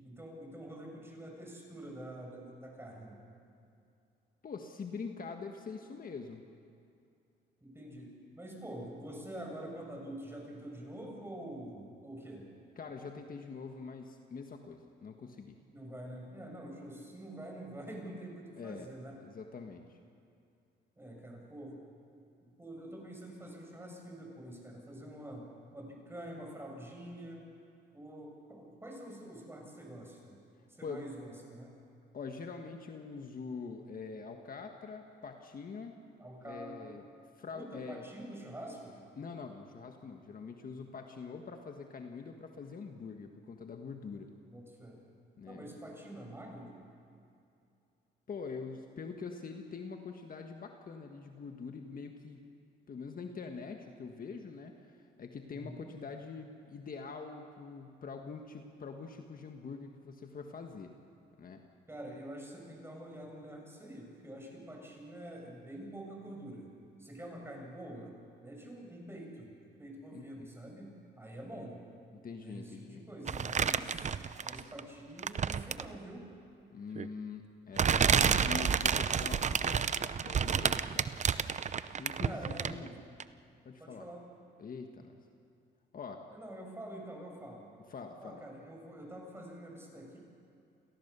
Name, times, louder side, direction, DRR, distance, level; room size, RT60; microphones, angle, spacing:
voice 1, 0.0-3.2 7.6-12.5 15.7-19.2 21.0-21.8 22.4-27.4 27.9-30.4 30.7-31.7 36.2-37.0 37.5-39.0 44.5-45.0 45.5-46.7 55.5-55.9 61.9-66.7 67.0-68.1 68.4-69.5 69.8-70.9 71.2-71.8 72.4-76.3 82.2-82.9 83.8-84.2 86.3-87.7 88.2-90.2, right 1 dB, 10° right, 0 dB, 7.2 m, -46 dB
voice 2, 4.4-6.4 12.8-15.6 18.6-18.9 19.2-20.0 30.8-31.1 32.1-35.9 36.4-37.0 37.4-38.1 39.2-44.3 45.4-45.6 48.3-52.4 52.9-60.9 61.4-61.6 70.1-70.2 72.2-73.1 76.7-81.2 82.0-83.0 83.6-84.1 84.6-85.1 85.9-86.2 87.9-88.4, left 5 dB, 45° left, 4 dB, 1.6 m, -44 dB
sound 1, 73.3-74.8 75.2-76.0 77.0-77.1 77.8-82.9 83.2-83.3, right 7 dB, 35° right, 0.7 m, -30 dB
29.0 x 17.0 x 6.9 m, 2.5 s
cardioid pair, 90°, 20 cm